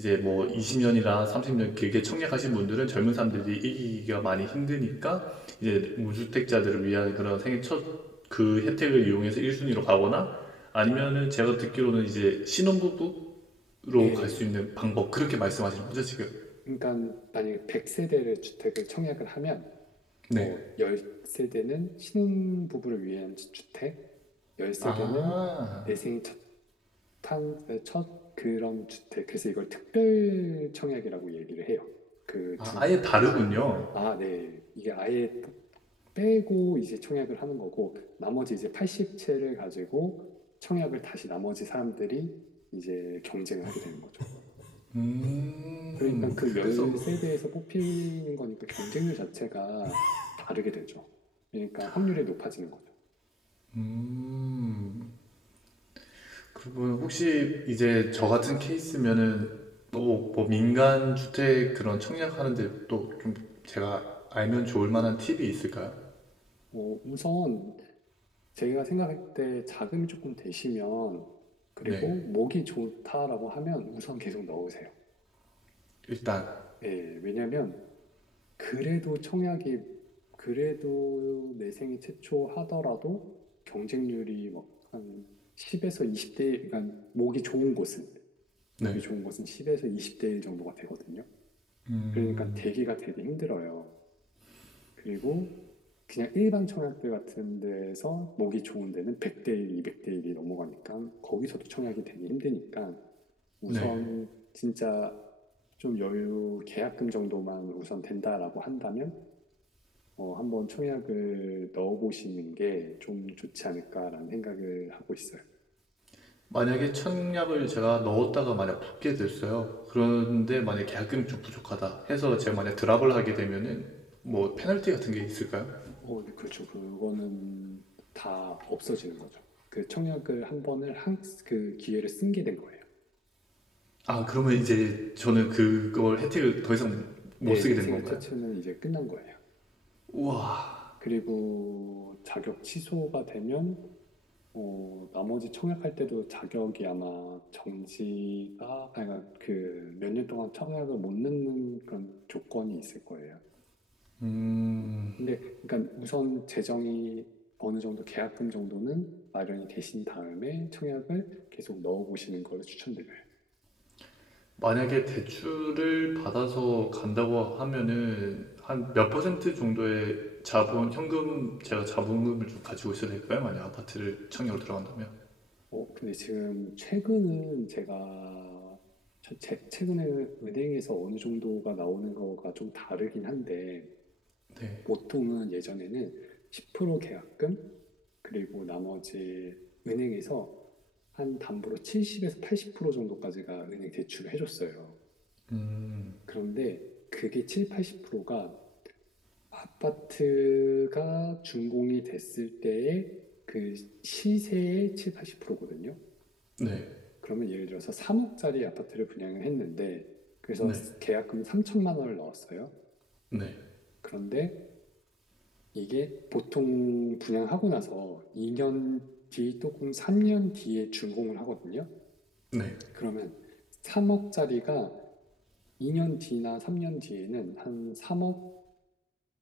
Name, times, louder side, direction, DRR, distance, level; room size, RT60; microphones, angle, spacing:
voice 1, 0.0-7.9 8.3-13.1 13.8-16.3 20.3-20.5 24.8-25.9 32.6-33.9 44.9-46.4 46.6-47.0 51.8-52.0 53.7-55.1 56.1-59.5 59.9-63.4 63.6-64.0 64.3-66.0 71.8-72.0 76.1-76.5 88.8-89.0 91.9-92.6 103.7-103.9 116.5-123.9 124.2-125.9 134.0-137.1 137.4-138.2 140.1-140.9 154.2-155.2 164.6-170.2 170.4-175.1 184.6-184.8 195.5-196.1 206.6-206.9 210.6-210.8 213.3-213.5 222.5-222.7, right 1 dB, ahead, -3 dB, 3.7 m, -28 dB
voice 2, 14.0-14.5 16.7-19.6 20.4-21.0 21.3-23.9 24.6-25.4 25.9-26.3 27.2-28.1 28.4-31.8 32.3-32.9 33.9-35.5 36.2-40.1 40.6-42.3 42.7-44.1 46.0-50.0 50.4-51.1 51.5-52.8 66.7-67.7 68.6-71.2 71.8-74.9 76.8-77.7 78.6-79.8 80.4-83.2 83.7-84.6 84.9-85.3 85.6-88.1 88.8-91.2 92.1-93.9 95.0-95.5 96.1-102.9 103.6-104.3 104.6-105.1 105.8-109.1 110.2-115.4 126.0-127.8 128.1-129.4 129.7-132.8 137.4-139.4 141.0-143.8 144.5-153.4 154.8-154.9 155.2-157.2 157.6-159.1 159.3-161.2 161.5-163.2 175.7-178.8 179.2-183.9 184.9-186.1 186.5-187.6 188.2-189.5 189.9-190.5 191.1-194.9 196.3-196.8 197.1-198.5 199.5-203.1 203.5-206.0 207.2-210.0 210.5-212.7 214.0-214.5 215.7-219.0 219.3-221.9 222.9-223.3 223.8-224.9 225.8-228.4, left 1 dB, 50° left, 7 dB, 2.0 m, -32 dB
sound 1, 43.6-44.8 45.2-45.5 45.9-46.5 46.9-47.4 47.8-48.1 48.7-49.2 49.8-50.5, left 3 dB, 70° left, 4.8 m, -37 dB
27.5 x 24.5 x 6.6 m, 0.97 s
head